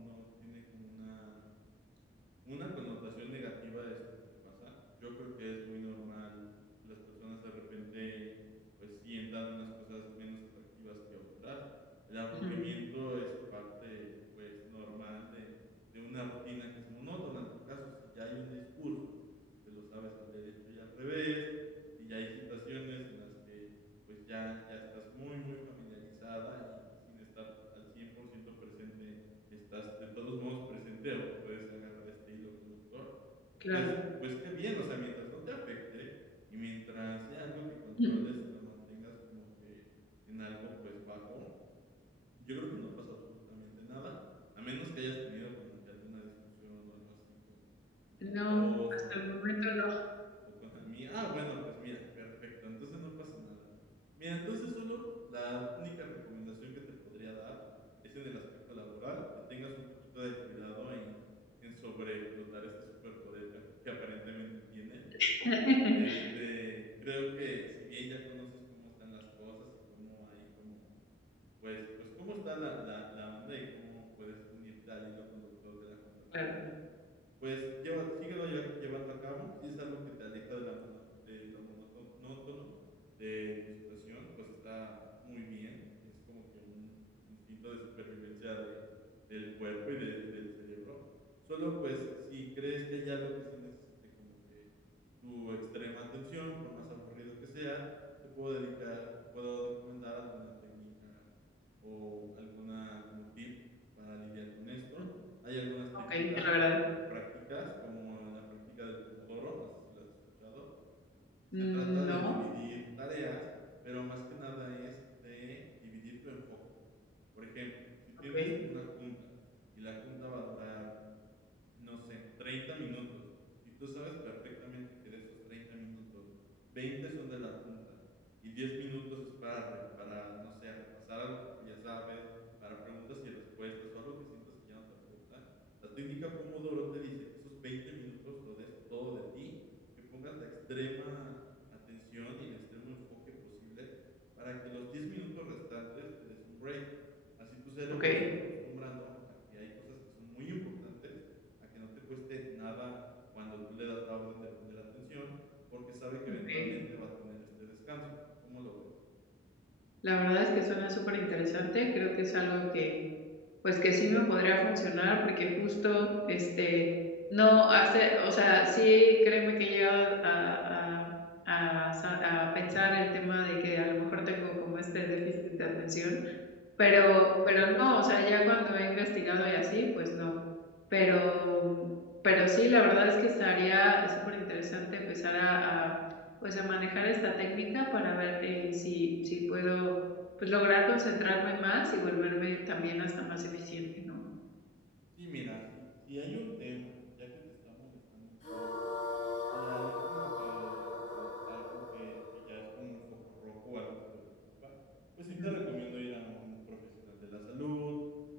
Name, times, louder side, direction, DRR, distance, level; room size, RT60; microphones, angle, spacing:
voice 1, 0.0-1.5 2.4-4.0 4.4-4.7 5.0-6.4 6.8-8.3 8.8-10.4 10.8-11.6 12.1-15.5 15.9-19.1 19.7-21.4 22.0-23.7 24.1-29.2 29.5-33.1 33.7-33.9 34.2-36.1 36.5-39.8 40.3-41.5 42.4-44.2 44.6-46.3 46.6-47.1 47.5-47.6 48.5-49.2 50.4-53.7 54.2-57.6 58.0-59.8 60.1-61.2 61.6-65.0 66.0-70.9 71.6-76.3 76.5-76.8 77.4-82.7 83.2-85.0 85.2-87.0 87.3-88.8 89.3-91.0 91.5-94.6 95.2-97.8 98.3-101.2 101.8-103.5 104.0-105.1 105.4-106.5 107.1-107.2 107.5-110.1 110.4-110.7 111.6-113.4 113.8-116.6 117.3-117.9 118.2-119.3 119.7-120.9 121.8-123.3 123.6-126.3 126.7-128.0 128.4-132.2 132.6-135.4 135.8-139.5 140.0-141.3 141.7-143.9 144.4-146.8 147.4-151.2 151.6-153.0 153.3-155.3 155.7-158.2 158.4-158.9 195.2-198.7 199.5-204.7 205.2-207.9, right 1 dB, 45° right, -2 dB, 2.3 m, -45 dB
voice 2, 48.2-48.6 49.1-50.0 65.2-66.2 76.3-76.5 105.0-105.1 106.1-106.8 111.5-112.3 118.3-118.5 148.0-148.2 156.3-156.7 160.0-162.9 163.6-166.9 167.3-171.1 171.5-176.4 176.8-180.3 180.9-181.9 182.2-186.0 186.4-189.9 190.4-194.2 205.4-205.5, left 2 dB, 70° left, 0 dB, 2.0 m, -29 dB
sound 1, 198.4-203.6, left 3 dB, 40° left, 2.5 m, -40 dB
9.2 x 8.2 x 5.5 m, 1.5 s
head